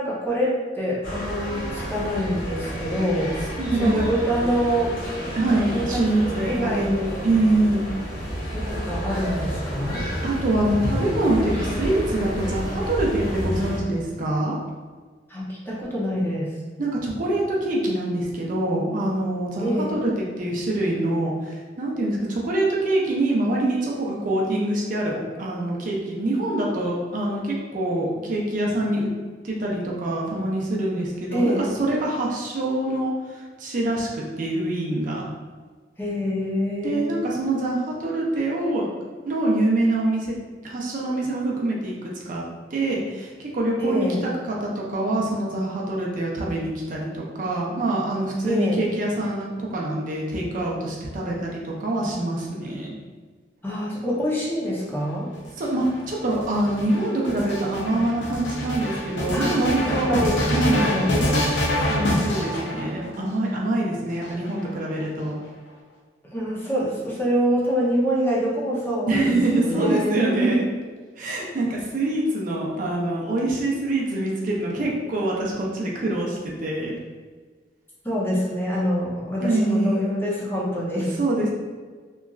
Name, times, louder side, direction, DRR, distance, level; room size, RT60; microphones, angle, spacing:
voice 1, 0.0-3.3 3.8-6.0 6.3-7.3 8.5-10.0 15.3-16.5 19.6-20.0 31.3-31.7 36.0-37.3 43.8-44.2 48.4-48.8 53.6-55.3 59.3-61.1 66.3-70.2 71.7-71.8 78.0-81.1, equal, 10° left, -6 dB, 0.6 m, -26 dB
sound 1, 1.0-13.8, equal, 55° left, 1.1 m, -30 dB
voice 2, 3.6-4.1 5.3-6.9 7.2-7.9 10.2-14.6 16.8-29.1 29.4-31.5 31.8-34.1 34.4-35.2 36.8-38.9 39.3-40.4 40.6-42.4 42.7-53.0 55.6-60.2 60.5-61.0 61.9-65.4 69.1-70.7 71.2-77.0 79.4-80.1 81.2-81.5, right 1 dB, 45° right, -3 dB, 0.4 m, -25 dB
sound 2, 55.4-63.3 64.1-65.0, equal, 70° left, 0.5 m, -26 dB
2.9 x 2.4 x 2.3 m, 1.5 s
head